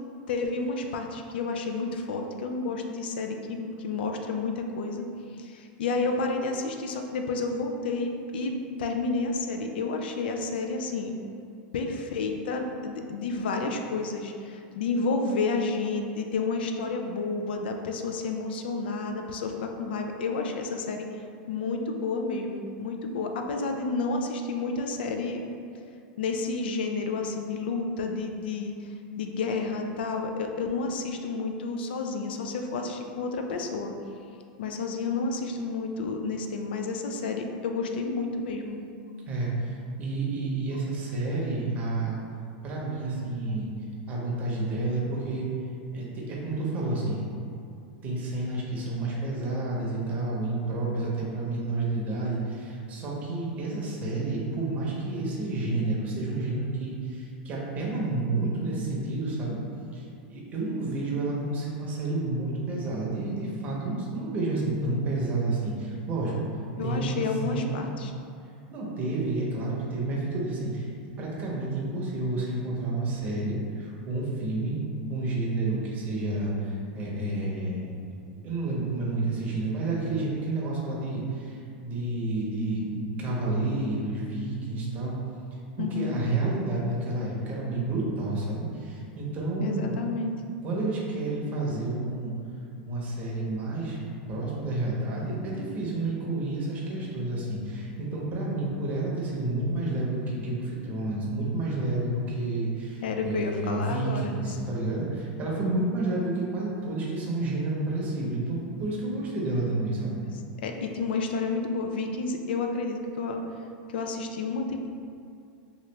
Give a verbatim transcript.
teve umas partes que eu achei muito forte, que eu não gosto de série que, que mostra muita coisa. E aí eu parei de assistir, só que depois eu voltei e terminei a série. Eu achei a série, assim, perfeita de, de várias coisas. De envolver a gente, de ter uma história boa, da pessoa se emocionar, da pessoa ficar com raiva. Eu achei essa série muito boa mesmo, muito boa. Apesar de não assistir muita série nesse gênero, assim, de luta, de, de, de guerra e tal, eu, eu não assisto muito sozinha, só se eu for assistir com outra pessoa. Mas sozinha eu não assisto muito nesse tempo. Mas essa série eu gostei muito mesmo. É, e, e, e essa série, a, pra mim, assim, a vantagem dela é porque, é, te- é como tu falou, assim, tem cenas que são mais pesadas e tal, impróprias até pra menores de idade. Só que essa série, por mais que esse gênero seja um gênero que, que apela muito nesse sentido, sabe? E Eu não vejo ela como sendo uma série muito pesada. De, de fato, eu não, não vejo assim tão pesada assim. Lógico, Eu tem achei algumas algumas cenas. partes. Não teve, é claro que teve, mas fica assim, praticamente impossível você encontrar uma série ou um filme, um gênero que seja. é, é, eu não lembro como é muito esse gênero, mas é aquele gênero, aquele negócio lá de, de, de cavaleiros, vikings e tal. Porque a Uhum. realidade naquela época era bem brutal, sabe? Então, Exatamente. quando eles querem fazer um- uma série mais próxima da realidade, é difícil não incluir essas questões assim. Então, para mim, por ela ter sido muito mais leve do que Game of Thrones, muito mais leve do que Era o que eu ia é, falar agora. Vikings, tá ligado? Ela foi muito mais leve do que quase todas que são um gênero parecido. Então, por isso que eu gostei dela também, sabe? É, e tinha uma história muito boa. Vikings, eu acredito que eu, que eu assisti uma temporada.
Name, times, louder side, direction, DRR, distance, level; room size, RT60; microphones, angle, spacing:
voice 1, 0.3-5.1 5.4-11.2 11.7-21.1 21.5-25.4 26.2-28.7 29.2-33.9 34.6-38.8 66.8-68.1 85.8-86.2 89.6-90.3 103.0-104.4 110.6-113.4 113.9-114.9, left 3 dB, 85° left, 4 dB, 0.3 m, -30 dB
voice 2, 39.3-42.2 42.6-43.7 44.1-45.5 45.9-47.2 48.0-59.6 59.9-66.5 66.8-67.8 68.7-70.9 71.2-74.7 75.1-77.9 78.4-85.1 85.8-89.9 90.6-92.3 92.9-110.2, right 2 dB, 30° right, -4 dB, 0.7 m, -30 dB
2.9 x 2.4 x 3.3 m, 2.4 s
supercardioid pair, 140°, 5 cm